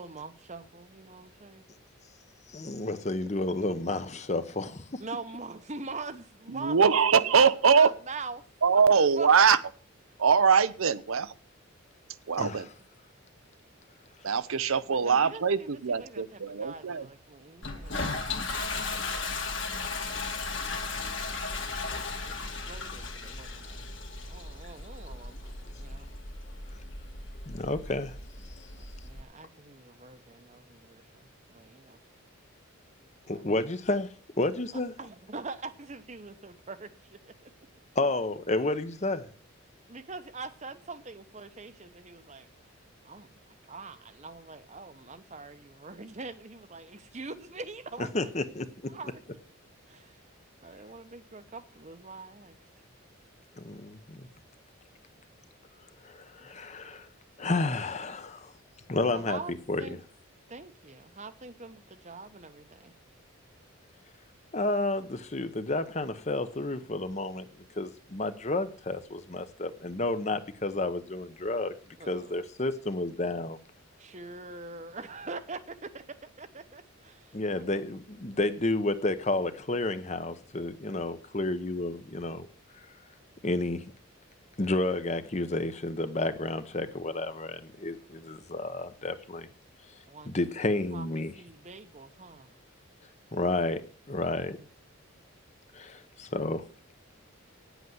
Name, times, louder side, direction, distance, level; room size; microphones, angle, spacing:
voice 1, 0.0-1.7 5.0-9.4 12.4-12.7 14.8-20.4 20.8-21.2 22.2-23.8 24.3-26.1 29.0-32.0 33.2-33.6 34.7-37.5 39.9-42.5 43.0-48.3 48.9-49.2 49.9-50.2 50.6-52.6 56.4-56.5 59.1-59.5 59.8-60.0 60.5-62.9 72.0-72.4 74.0-77.8 87.8-88.4 90.1-92.5, right 3 dB, 35° right, 0.9 m, -44 dB
voice 2, 2.5-5.0 12.4-12.6 27.5-28.1 33.3-34.1 34.4-34.9 37.9-39.3 48.1-48.9 53.6-54.3 56.0-57.1 57.4-58.5 58.9-59.4 59.7-59.9 64.5-67.5 67.8-71.7 72.1-73.6 77.3-82.5 83.4-83.8 84.6-89.5 90.3-91.3 93.3-93.8 94.1-94.6 95.7-96.6, left 2 dB, 30° left, 0.8 m, -31 dB
voice 3, 6.6-7.9 8.6-9.6 10.2-11.3 12.3-12.7 14.2-17.1, right 6 dB, 75° right, 0.7 m, -22 dB
Toilet flush, 17.6-29.2, left 3 dB, 60° left, 2.0 m, -36 dB
9.3 x 8.2 x 7.8 m
head